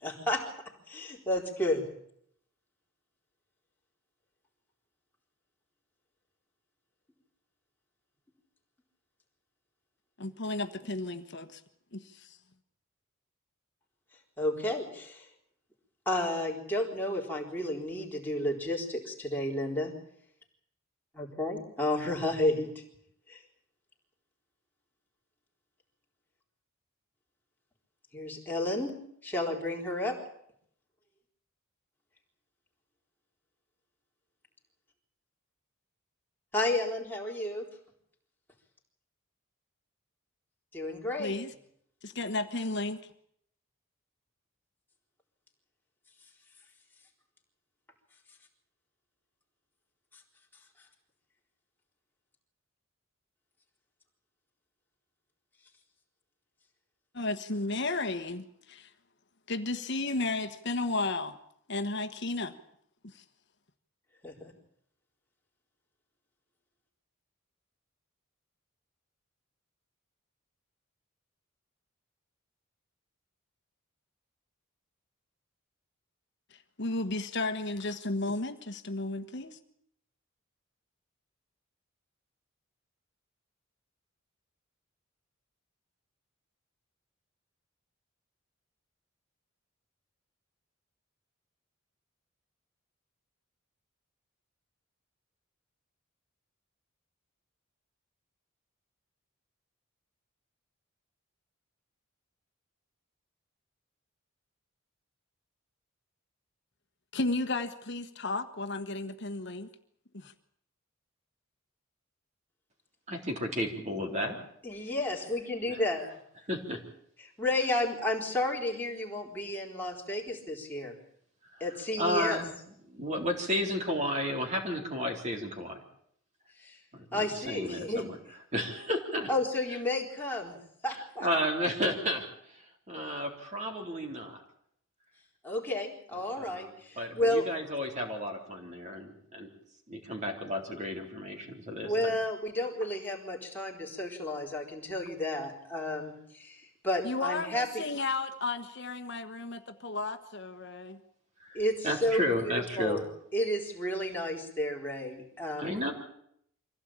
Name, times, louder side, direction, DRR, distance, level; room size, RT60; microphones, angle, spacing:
voice 1, 0.0-1.8 14.4-15.3 16.1-19.9 21.1-22.7 23.3-23.4 28.1-28.9 29.2-30.2 36.5-37.7 40.7-41.3 64.2-64.5 114.6-116.0 117.2-120.9 121.6-122.4 126.6-126.8 127.1-128.1 129.3-130.6 130.8-131.3 135.4-137.5 141.8-147.9 151.5-153.0 153.3-155.7, left 1 dB, 10° left, -1 dB, 4.0 m, -32 dB
voice 2, 10.2-11.6 11.9-12.4 41.2-41.5 42.0-43.0 57.1-58.9 59.5-61.4 61.7-62.5 63.0-63.2 76.5-79.6 107.1-109.7 110.1-110.3 147.0-151.0, left 2 dB, 55° left, 8 dB, 1.3 m, -33 dB
voice 3, 113.1-114.4 115.7-115.8 116.5-116.8 121.6-121.7 122.0-122.5 122.9-125.8 126.9-128.2 128.5-129.3 131.2-132.3 132.5-134.4 136.4-139.5 139.9-142.1 151.4-151.6 151.8-153.0 155.6-155.9, equal, 35° right, 3 dB, 3.9 m, -33 dB
25.0 x 16.5 x 8.8 m, 0.70 s
head